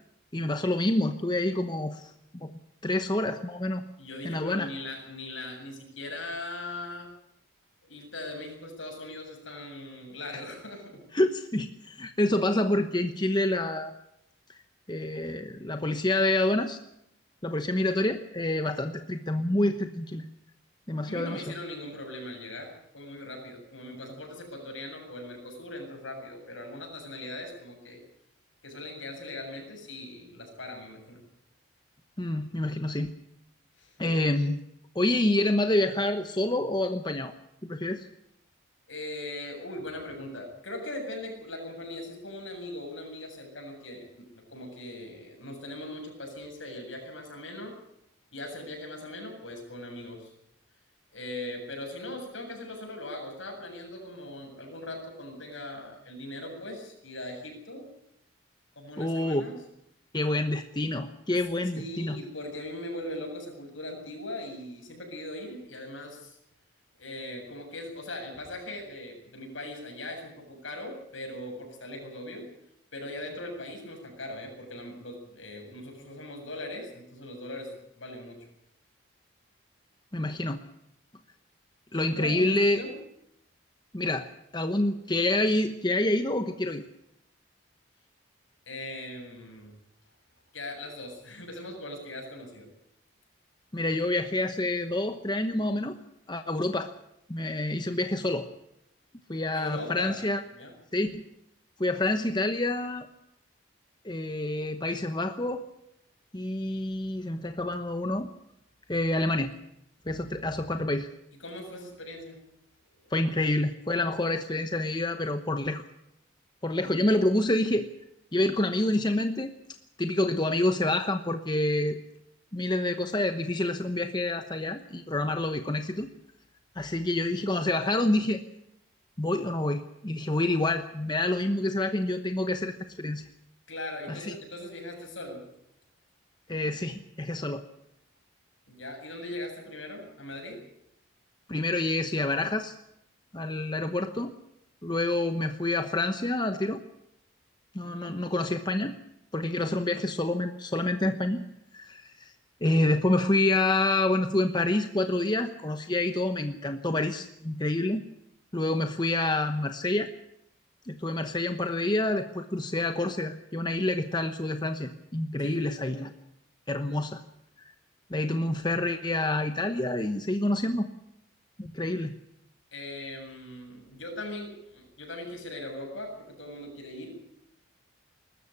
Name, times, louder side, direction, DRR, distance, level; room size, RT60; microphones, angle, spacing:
voice 1, 0.3-2.1 2.4-2.5 2.8-3.8 4.2-4.7 11.1-13.9 14.5-14.6 14.9-16.8 17.4-20.2 20.9-21.5 32.2-33.1 34.0-34.6 34.9-37.3 37.7-38.1 59.0-59.4 60.1-62.2 80.1-80.6 81.9-82.8 83.9-86.8 93.7-96.0 96.3-96.9 97.3-98.5 99.3-100.4 100.9-101.2 101.8-103.1 104.0-105.6 106.3-108.3 108.9-109.5 110.1-111.1 113.1-115.8 116.6-117.9 118.3-119.5 120.0-122.0 122.5-126.1 126.8-128.4 129.2-133.2 134.1-134.3 136.5-137.6 141.5-142.7 143.3-144.3 144.8-146.8 147.7-149.0 149.3-151.4 151.7-152.3 152.6-158.0 158.5-160.1 160.8-166.1 166.7-167.2 168.1-170.9 171.6-172.1, left 1 dB, 20° left, 8 dB, 1.0 m, -27 dB
voice 2, 4.0-7.1 7.8-11.0 21.1-28.0 28.6-31.2 33.8-34.0 38.9-47.7 48.3-50.3 51.1-57.9 58.8-59.6 61.7-66.4 67.0-72.5 72.9-78.4 81.9-82.9 88.7-89.8 90.5-92.7 99.5-100.2 100.6-100.7 111.4-112.4 112.9-113.1 133.7-135.5 138.7-140.6 147.8-148.2 165.4-166.0 172.7-177.2, left 1 dB, 75° left, 2 dB, 7.6 m, -40 dB
21.5 x 13.5 x 9.7 m, 0.79 s
head